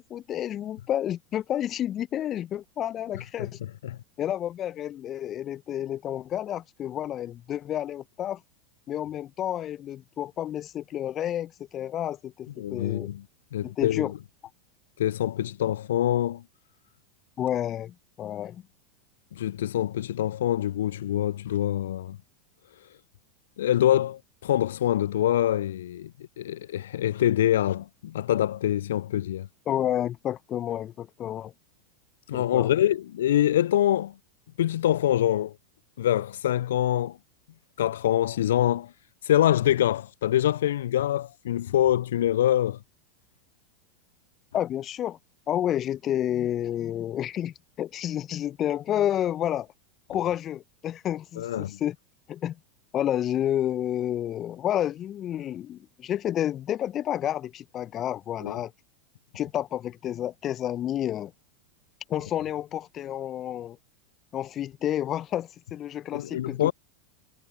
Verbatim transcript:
foutez, je veux pas, je veux pas étudier, je veux pas aller à la crèche. Et là, ma mère, elle, elle, elle était, elle était en galère parce que voilà, elle devait aller au taf, mais en même temps, elle ne doit pas me laisser pleurer, et cetera. C'était, c'était, Oui. Et c'était t'es, dur. t'es son petit enfant. Ouais, ouais. Tu t'es son petit enfant, du coup, tu dois, tu dois, elle doit prendre soin de toi et, et, et t'aider à, à t'adapter, si on peut dire. Ouais, exactement, exactement. En, C'est en ça. vrai, et étant petit enfant, genre vers cinq ans, quatre ans, six ans, c'est l'âge des gaffes. Tu as déjà fait une gaffe, une faute, une erreur. Ah, bien sûr. Ah ouais, j'étais, j'étais un peu, voilà, courageux. C'est- Ah, c'est- Voilà, je, voilà, je- j'ai fait des, des, des bagarres, des petites bagarres, voilà. Tu tapes avec tes, a- tes amis, euh, on s'en est au porté, on, on fuitait, voilà, c'est c'est le jeu classique une que tout. fois.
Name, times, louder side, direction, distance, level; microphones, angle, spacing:
voice 1, 0.0-3.6 4.2-8.4 8.9-13.1 13.6-14.1 17.4-18.6 29.7-31.5 32.3-32.7 44.5-45.2 45.5-49.7 50.1-52.0 52.3-52.6 52.9-58.7 59.3-61.3 62.1-63.8 64.3-66.7, left 11 dB, 35° left, 0.9 m, -30 dB
voice 2, 12.6-13.2 13.5-14.1 15.0-16.4 19.3-22.2 23.6-26.1 26.4-29.5 32.3-34.1 34.6-35.5 36.0-37.2 37.8-38.9 39.2-42.8 51.4-51.8 58.4-58.6 66.1-66.7, left 12 dB, 70° left, 0.3 m, -25 dB
figure-of-eight pair, 90°, 0 cm